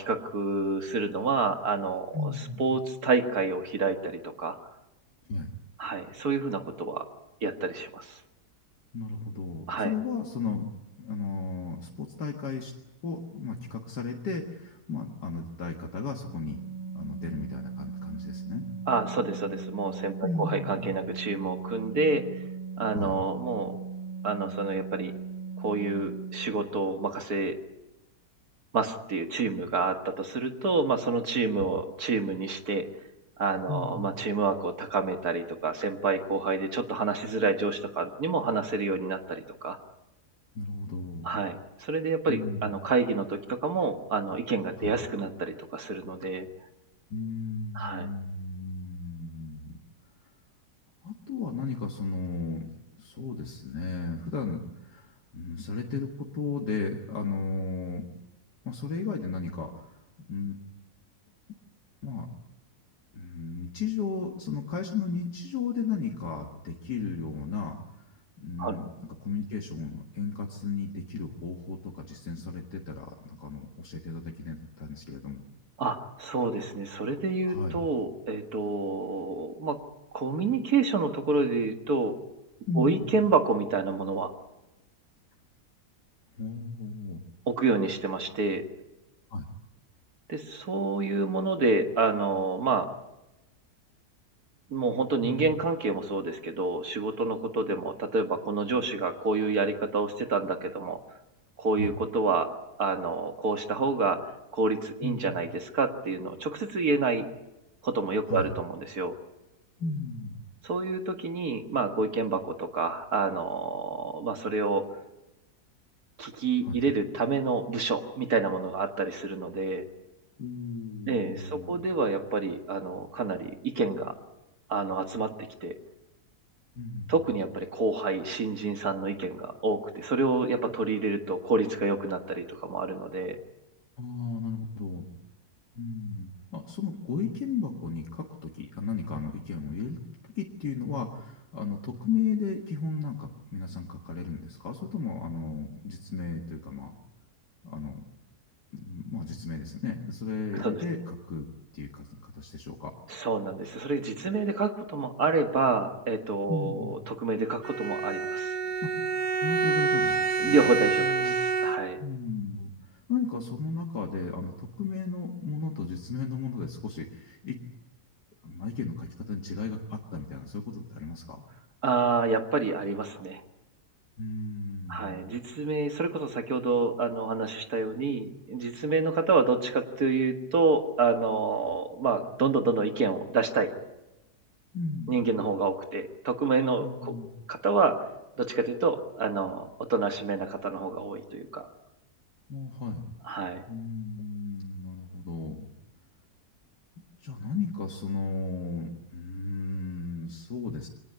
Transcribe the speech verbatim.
企画するのは、あの、スうん。ポーツ大会を開いたりとか、はい。はい、そういう風なことはやったりします。なるほど。はい。それはその、あの、スポーツ大会しを、まあ、企画されて、まあ、あの、出たい方がそこに、あの、出るみたいなかん感じですね。あ、そうですそうです。もう先輩後輩関係なくチームを組んで、あの、はい。もう、あの、そのやっぱり、こういう仕事を任せますっていうチームがあったとすると、まあ、そのチームをチームにして、あの、まあ、チームワークを高めたりとか、先輩後輩でちょっと話しづらい上司とかにも話せるようになったりとか、なるほど。はい。それでやっぱり、あの、会議の時とかも、あの、意見が出やすくなったりとかするので、うーはい。ん。あとは何かその、そうですね、普段、うん、されてることで、あの、まあ、それ以外で何か、うん、まあ、うん、日常、その会社の日常で何かできるような、うん、はい。なんかコミュニケーションを円滑にできる方法とか実践されてたら、なんかあの教えていただきたいんですけれども。あ、そうですね。それで言うはい。と、えっと、まあ、コミュニケーションのところで言うと、ご意うん。見箱みたいなものはおお。置くようにしてまして、はい。で、そういうもので、あの、まあ、もう本当人間関係もそうですけど、仕事のことでも、例えばこの上司がこういうやり方をしてたんだけども、こういうこはい。とは、あの、こうした方が効率いいんじゃないですかっていうのを直接言えないこともよくはい。あると思うんですよ。うん。そういう時に、まあ、ご意見箱とか、あの、まあ、それを聞きはい。入れるための部署みたいなものがあったりするので、おええ、そこではやっぱり、あの、かなり意見が、あの、集まってきて、うん。特にやっぱり後輩、新人さんの意見が多くて、それをやっぱ取り入れると効率が良くなったりとかもあるので、ああ、なるほど。うん。あ、そのご意見箱に書くとき、あ、何かあの意見を入れるときっていうのは、あの匿名で基本なんか皆さん書かれるんですか？それともあの実名というか、まあ、あの、うんまあ実名ですね。それそうです。で書くっていうか形でしょうか？そうなんです。それ実名で書くこともあれば、えっうん。と、匿名で書くこともあります。あ、両方大丈夫なんですね。両方大丈夫です。はい。うん。何かその中で、あの匿名のものと実名のもので少し、いまあ、意見の書き方に違いがあったみたいな、そういうことってありますか？ああ、やっぱりありますね。うーはい。ん。実名、それこそ先ほど、あの、お話ししたように、実名の方はどっちかというと、あの、まあ、どんどんどんどん意見を出したいうん。人間の方が多くて、匿名あのこあ。方はどっちかというと、あの、おとなしめな方の方が多いというか、ああ、はい。はい。うーん、なるほど。じゃあ何かその、うーん、そうです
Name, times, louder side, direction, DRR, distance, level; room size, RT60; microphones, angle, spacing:
voice 1, 0.0-2.2 2.6-4.6 5.8-7.1 7.4-8.2 9.7-9.9 18.9-22.2 22.8-23.8 24.2-25.1 25.6-27.6 28.7-32.9 33.4-39.8 41.2-46.5 47.8-48.1 68.6-68.8 75.8-79.8 80.1-82.2 82.8-84.3 87.5-88.6 90.3-92.9 94.7-101.0 101.6-102.5 102.8-107.3 107.8-109.1 110.6-114.9 116.2-119.8 121.1-124.1 124.7-125.3 125.6-125.7 127.1-133.4 150.5-150.8 153.1-158.5 160.4-162.0 171.8-173.4 174.9-183.7 185.1-187.1 187.5-188.1 188.4-191.7 193.3-193.6, right 4 dB, 65° right, 6 dB, 2.3 m, -28 dB
voice 2, 2.1-2.6 5.3-5.5 8.9-10.7 11.0-12.7 13.0-16.6 16.9-18.7 20.2-21.0 22.9-23.1 31.6-31.7 33.7-34.1 40.6-41.3 42.3-42.7 44.8-45.0 47.1-49.8 51.0-52.7 53.0-58.1 58.6-60.0 60.3-60.6 62.0-62.3 63.1-67.8 68.4-68.9 69.2-75.4 77.4-77.8 82.7-83.1 86.4-87.2 89.3-89.5 95.2-95.4 101.8-101.9 105.0-105.4 108.3-108.5 109.8-110.4 116.6-116.8 120.4-121.8 126.8-127.1 134.0-135.1 135.8-147.0 147.6-148.0 148.7-151.5 151.7-152.9 156.5-157.0 158.8-158.9 159.4-160.6 161.0-161.3 162.0-167.6 168.4-171.4 174.2-175.2 184.7-185.2 186.8-187.3 192.5-193.0 193.7-195.7 197.2-200.9, left 4 dB, 85° left, 1 dB, 2.4 m, -34 dB
Organ, 16.3-26.8, right 5 dB, 10° right, 3.5 m, -38 dB
Bowed string instrument, 157.6-162.1, right 5 dB, 85° right, 1.7 m, -27 dB
23.5 x 18.5 x 9.6 m, 0.99 s
omnidirectional pair, 1.7 m